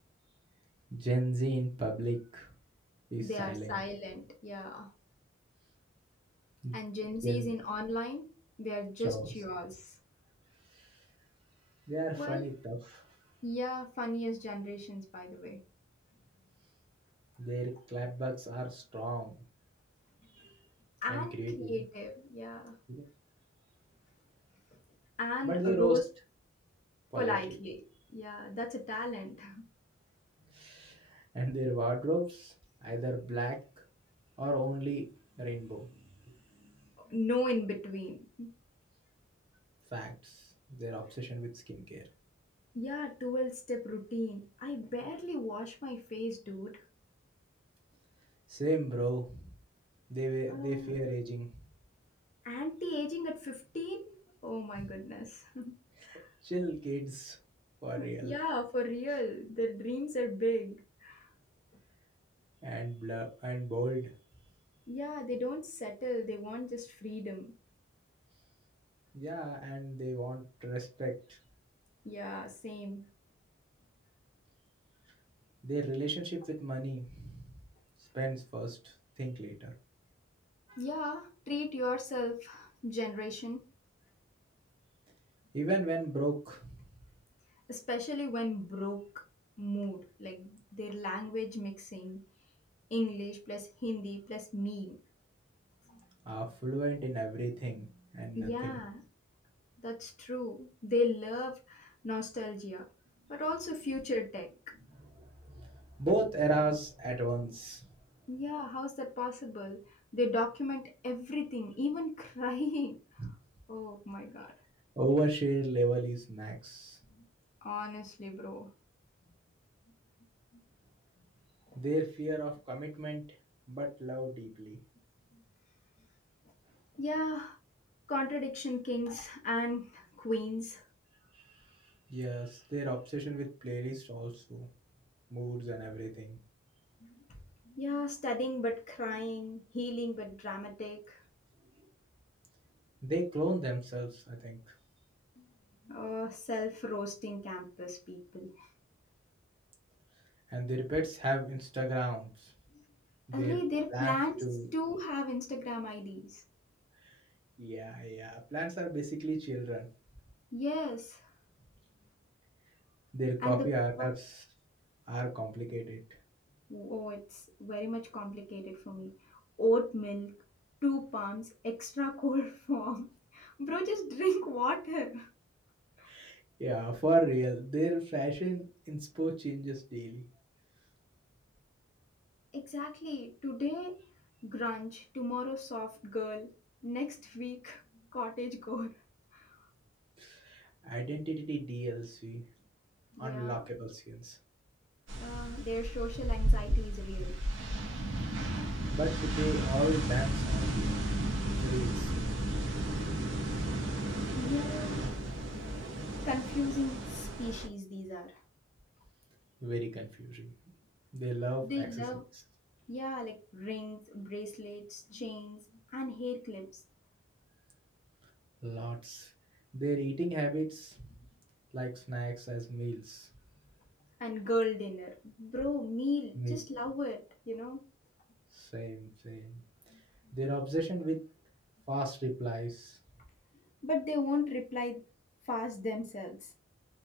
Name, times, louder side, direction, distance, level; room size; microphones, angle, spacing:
voice 1, 0.9-2.5 3.1-3.8 6.6-6.8 7.2-7.5 9.0-9.3 10.7-10.9 11.9-13.0 17.4-19.3 20.4-20.5 21.1-21.7 22.9-23.0 25.4-26.0 27.1-27.4 30.5-32.5 32.8-33.6 34.4-35.0 35.4-36.0 36.6-36.7 39.9-42.0 48.5-49.5 50.1-51.5 54.8-54.9 56.1-57.4 57.8-58.3 62.6-64.1 69.1-71.4 75.6-77.5 78.1-79.7 80.7-80.8 85.5-86.7 96.3-97.9 98.1-98.8 103.2-103.4 105.0-107.9 113.2-113.3 115.0-117.0 121.7-123.2 123.7-124.8 132.1-134.7 135.3-136.4 143.0-144.6 150.5-152.5 153.3-153.5 153.9-154.1 154.4-154.7 157.0-157.2 157.6-159.9 163.1-164.4 165.1-166.0 176.1-180.2 190.2-192.4 193.2-194.4 198.9-201.0 201.6-202.1 209.6-210.5 211.1-211.9 212.3-212.4 218.6-219.3 219.7-221.1 221.7-223.3 226.4-226.6 228.5-229.6 230.3-231.2 231.9-233.0, right 2 dB, 25° right, 0.7 m, -35 dB
voice 2, 3.2-4.9 6.7-8.3 8.6-9.9 12.2-12.4 13.4-15.6 21.0-22.7 25.2-26.0 27.1-27.8 28.1-29.6 30.8-31.0 37.1-38.5 42.7-46.8 50.5-51.0 52.4-54.2 54.4-55.7 56.1-56.3 58.0-61.3 64.9-67.5 72.0-73.1 80.8-83.6 87.7-89.1 89.6-92.2 92.9-95.0 95.9-96.0 98.4-99.0 99.8-102.8 103.3-104.5 108.3-113.3 113.7-114.5 117.2-117.3 117.6-118.7 126.9-127.6 128.1-130.8 137.7-141.2 145.4-145.5 145.8-148.7 153.3-154.4 154.7-156.4 157.8-157.9 160.5-161.3 163.4-163.7 164.0-164.1 166.7-170.3 170.8-173.1 173.3-175.3 176.0-176.1 182.5-183.9 184.4-186.5 186.8-187.8 188.1-188.9 189.3-189.6 193.1-193.6 195.2-197.3 203.8-204.0 204.4-205.0 206.2-208.4 211.6-212.2 212.9-215.6 215.9-216.8 224.2-227.8 229.9-230.0 233.8-235.0 235.5-236.5, left 1 dB, 35° left, 0.5 m, -36 dB
sound 1, 195.1-207.7, right 1 dB, 75° right, 0.6 m, -33 dB
2.8 x 2.3 x 2.5 m
head